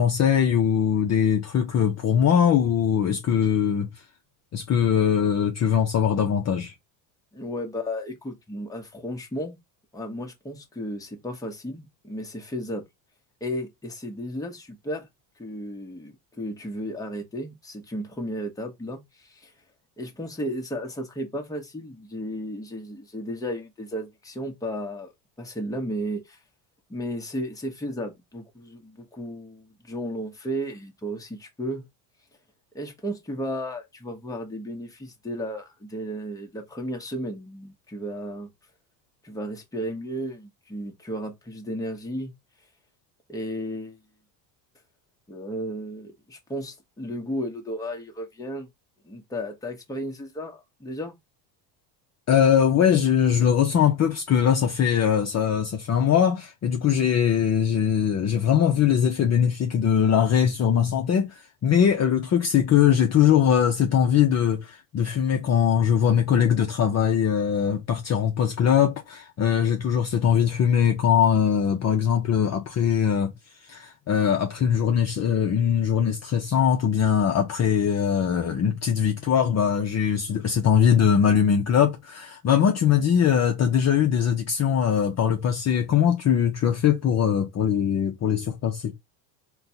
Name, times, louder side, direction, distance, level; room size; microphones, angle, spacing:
voice 1, 0.0-3.9 4.5-6.7 52.3-73.3 73.7-88.9, left 8 dB, 35° left, 0.7 m, -21 dB
voice 2, 7.3-9.6 9.9-12.8 13.4-15.1 15.4-19.5 20.0-25.1 25.4-26.4 26.9-31.8 32.7-38.5 39.2-42.3 43.3-44.0 45.3-48.7 49.0-51.1, equal, 5° left, 0.9 m, -34 dB
3.7 x 2.3 x 2.7 m
supercardioid pair, 105°, 49 cm